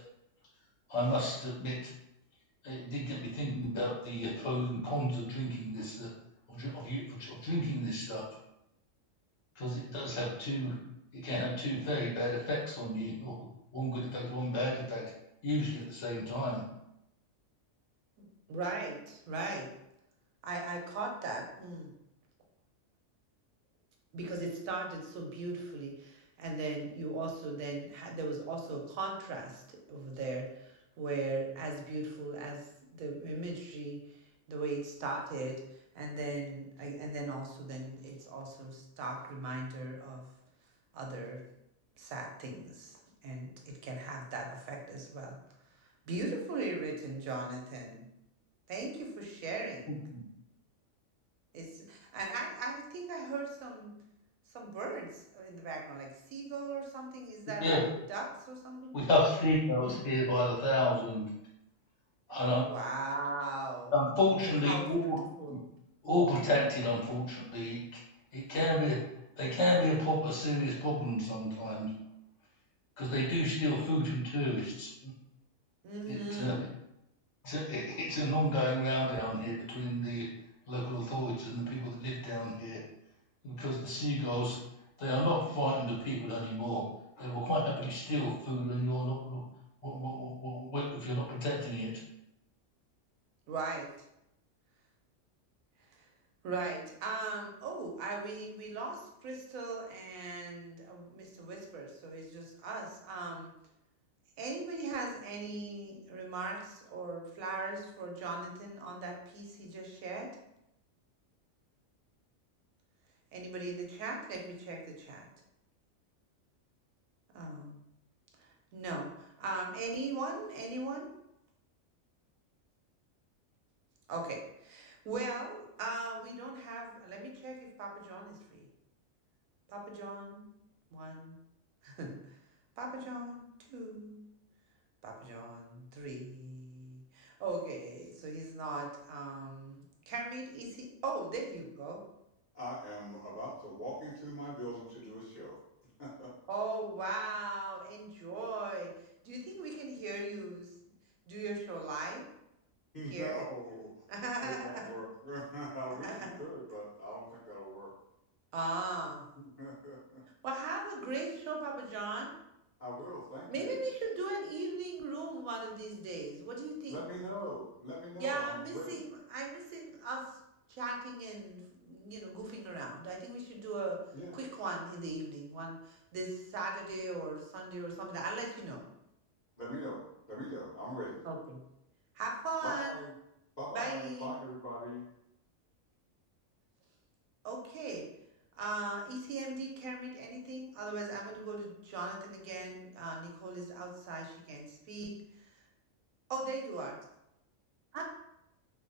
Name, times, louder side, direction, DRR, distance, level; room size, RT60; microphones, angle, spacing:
voice 1, 0.9-1.8 2.6-6.1 6.5-8.2 9.6-10.7 11.1-13.3 13.7-15.0 15.4-16.6 49.9-50.2 57.6-57.8 58.9-61.3 62.3-62.7 63.9-65.2 65.5-65.6 66.0-68.0 68.3-69.0 69.4-71.9 73.0-75.1 76.1-76.6 77.4-80.3 80.7-82.8 83.4-84.6 85.0-86.8 87.2-89.4 89.8-91.9, left 1 dB, 60° left, -3 dB, 1.1 m, -32 dB
voice 2, 18.2-19.7 20.4-21.9 24.1-32.6 33.0-34.2 34.5-40.2 40.9-41.4 42.0-45.4 45.8-48.1 48.7-49.9 51.5-53.9 54.5-59.1 59.8-60.0 62.6-63.9 64.6-65.5 75.8-76.6 93.5-93.9 96.0-96.1 96.4-103.5 104.4-110.3 113.3-115.3 117.3-117.8 118.7-121.1 124.1-128.7 129.7-130.4 130.9-131.4 131.8-132.2 132.8-134.2 135.0-142.0 146.5-148.9 149.2-150.9 151.3-152.3 153.1-153.4 154.1-154.9 156.0-156.4 158.5-159.2 160.4-162.3 163.5-167.1 168.2-170.4 170.7-174.0 174.3-178.8 181.2-181.6 182.2-183.0 183.7-184.4 187.4-188.1 188.6-195.5 196.3-196.9 197.9-198.0, right 3 dB, 90° right, 1 dB, 1.0 m, -39 dB
voice 3, 142.5-145.6 146.0-146.3 152.9-153.9 154.4-157.9 159.4-160.2 162.8-163.8 166.9-169.0 174.1-174.3 179.6-180.0 180.3-181.2 182.6-183.1 183.6-185.0, equal, 40° left, -11 dB, 0.8 m, -42 dB
2.6 x 2.0 x 2.6 m, 0.83 s
omnidirectional pair, 1.4 m